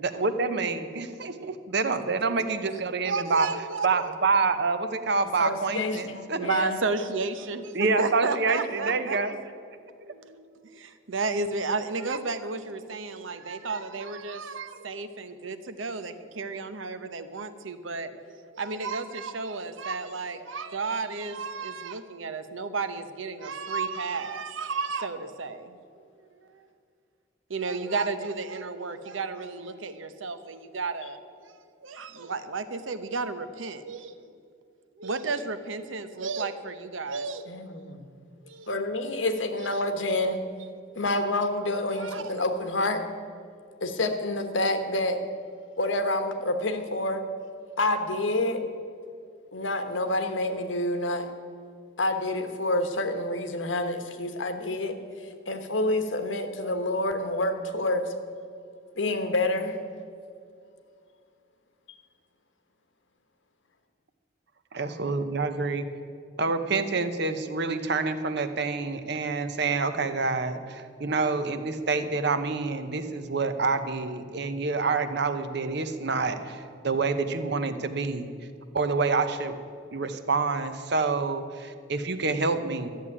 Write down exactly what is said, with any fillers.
That, what that mean? they don't. They don't make you just go to heaven by by by. Uh, what's it called? By acquaintance. By association. Yeah, association. There you go. That is, and it goes back to what you were saying. Like they thought that they were just safe and good to go. They could carry on however they want to. But I mean, it goes to show us that like God is is looking at us. Nobody is getting a free pass, so to say. You know, you got to do the inner work. You got to really look at yourself, and you got to, like, like they say, we got to repent. What does repentance look like for you guys? For me, it's acknowledging my wrongdoings with an open heart, accepting the fact that whatever I'm repenting for, I did. Not nobody made me do. Not I did it for a certain reason or have an excuse. I did. And fully submit to the Lord and work towards being better. Absolutely, I agree. A repentance is really turning from that thing and saying, okay, God, you know, in this state that I'm in, this is what I did. And yeah, I acknowledge that it's not the way that you want it to be or the way I should respond. So if you can help me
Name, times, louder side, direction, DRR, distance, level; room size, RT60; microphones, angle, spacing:
voice 1, 0.0-3.5 3.8-6.4 7.7-9.4 64.7-65.9 66.4-78.3 78.7-79.6 79.9-82.9, right 4 dB, 60° right, 9 dB, 0.9 m, -27 dB
voice 2, 1.2-1.5 2.1-4.1 6.4-9.2 10.0-25.8 26.4-26.7 27.5-31.2 31.8-34.1 35.0-37.5 38.4-38.7 39.6-39.8 40.6-40.7 41.9-42.3, right 4 dB, 85° right, 10 dB, 0.9 m, -33 dB
voice 3, 5.4-6.8 37.5-38.1 38.7-40.4 40.9-43.0 43.8-45.2 45.8-47.2 47.8-48.6 49.5-51.3 52.0-58.1 58.9-59.8, left 2 dB, 80° left, 7 dB, 1.3 m, -28 dB
13.0 x 7.5 x 9.7 m, 2.3 s
head